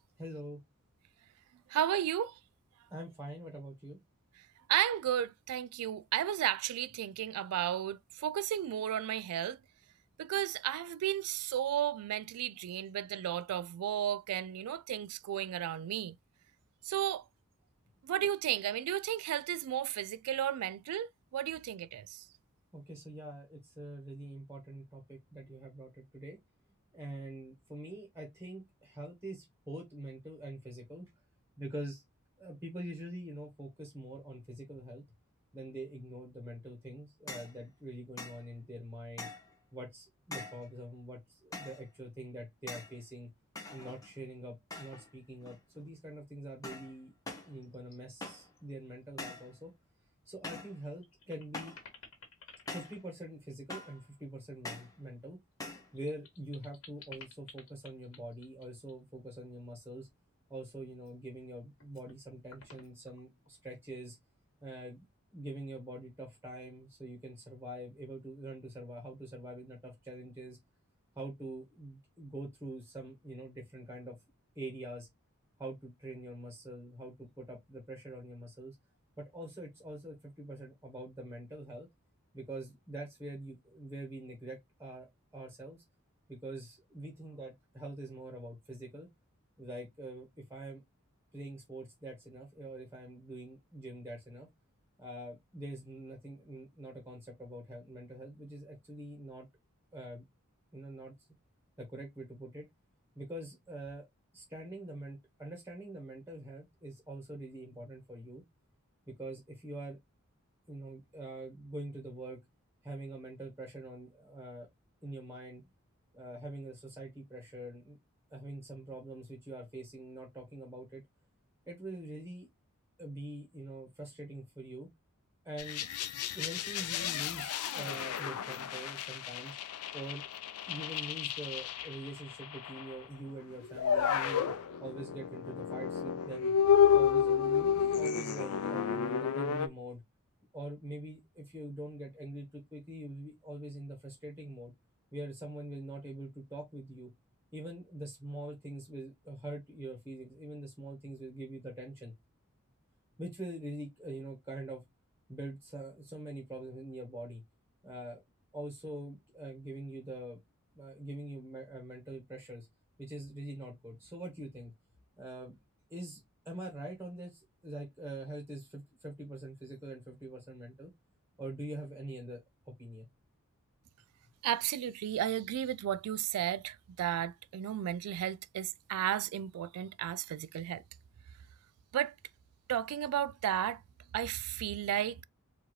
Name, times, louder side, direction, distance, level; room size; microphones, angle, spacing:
voice 1, 0.2-0.6 2.9-4.0 22.7-26.4 26.9-31.1 31.6-32.0 32.4-35.0 35.5-39.3 39.7-43.3 43.7-47.1 47.4-49.7 50.2-51.7 52.7-55.4 55.9-60.1 60.5-64.2 64.6-65.0 65.3-70.6 71.1-74.2 74.5-75.1 75.6-78.7 79.3-81.9 82.3-85.1 85.3-85.8 86.3-89.1 89.6-90.8 91.3-94.5 95.0-99.5 99.9-100.2 100.7-101.1 101.8-102.6 103.1-104.0 104.3-108.4 109.2-110.0 110.7-112.4 112.8-114.7 115.0-115.6 116.1-118.0 118.3-121.0 121.7-122.5 123.0-124.9 125.4-125.8 126.3-129.6 129.9-130.3 130.7-134.4 134.8-136.5 136.9-140.0 140.5-144.7 145.1-147.1 147.5-152.1 153.2-154.8 155.3-157.4 157.8-158.2 158.5-160.4 160.7-162.7 163.0-164.7 165.2-165.6 165.9-170.9 171.4-173.1, right 1 dB, 10° right, 1.4 m, -45 dB
voice 2, 1.7-2.4 4.7-9.6 10.2-16.2 16.8-17.2 18.0-22.3 174.4-180.8 181.9-182.1 182.7-183.8 184.1-185.2, right 11 dB, 90° right, 0.3 m, -33 dB
sound 1, 37.3-37.6 38.2-38.4 39.2-39.5 40.3-40.7 41.5-41.9 42.7-43.0 43.6-44.2 44.7-45.1 45.4-45.9 46.6-46.9 47.3-47.5 48.2-48.5 49.2-49.5 50.4-50.8 51.5-51.9 52.7-53.0 53.7-54.0 54.6-55.0 55.6-55.9, left 2 dB, 15° left, 0.9 m, -44 dB
sound 2, 47.6-48.0 48.3-48.7 49.0-49.1 50.4-50.5 50.8-53.9 55.5-59.0 60.9-61.5 61.8-62.2 62.5-63.6, left 5 dB, 65° left, 1.7 m, -55 dB
sound 3, 125.6-133.0 133.6-139.7, left 8 dB, 90° left, 0.5 m, -31 dB
4.6 x 2.8 x 3.0 m
head